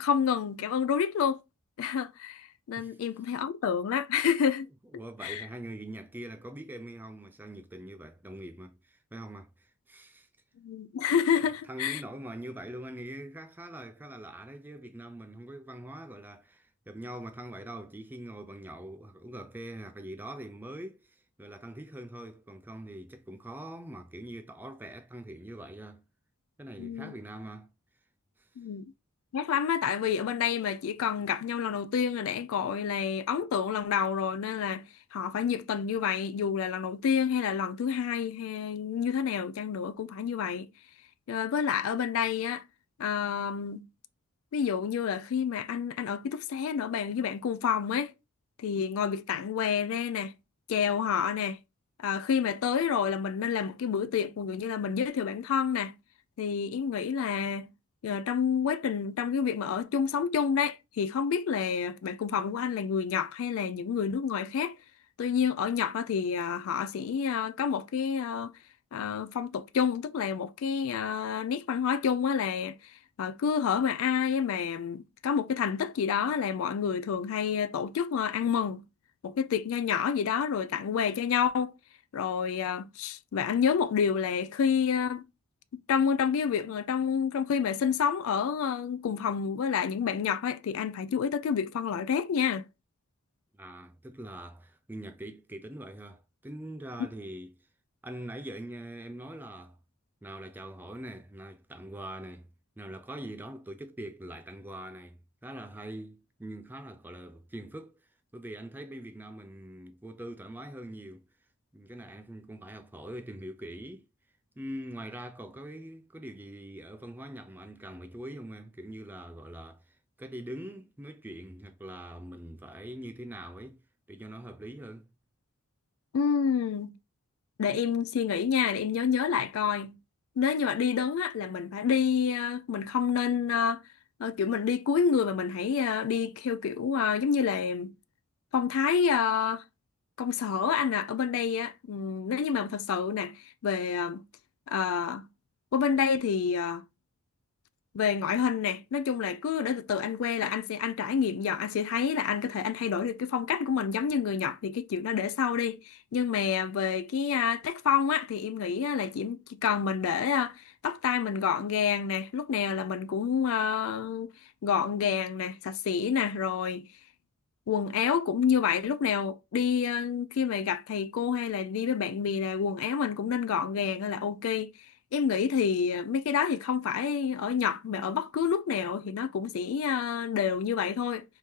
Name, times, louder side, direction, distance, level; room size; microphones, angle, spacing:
voice 1, 0.0-1.4 1.8-4.7 5.2-5.5 10.6-12.0 26.8-27.1 28.6-28.8 29.3-34.9 35.1-40.7 41.3-42.6 43.0-43.9 44.5-48.1 48.6-50.3 50.7-51.6 52.0-55.9 56.4-57.7 58.0-64.8 65.2-68.5 68.9-72.8 73.2-78.9 79.2-81.7 82.1-85.2 85.9-92.7 126.1-126.9 127.6-130.0 130.4-133.8 134.2-137.9 138.5-139.6 140.2-144.2 144.7-145.3 145.7-146.8 147.9-164.3 164.6-166.9 167.7-174.7 175.1-181.2, left 7 dB, 70° left, 0.3 m, -28 dB
voice 2, 4.9-10.3 11.7-26.0 26.6-27.7 28.4-28.5 93.6-97.6 98.0-99.8 100.2-102.5 102.8-108.0 108.3-111.3 111.7-114.1 114.6-123.8 124.1-125.1, right 1 dB, 10° right, 0.3 m, -43 dB
3.2 x 2.8 x 3.4 m
head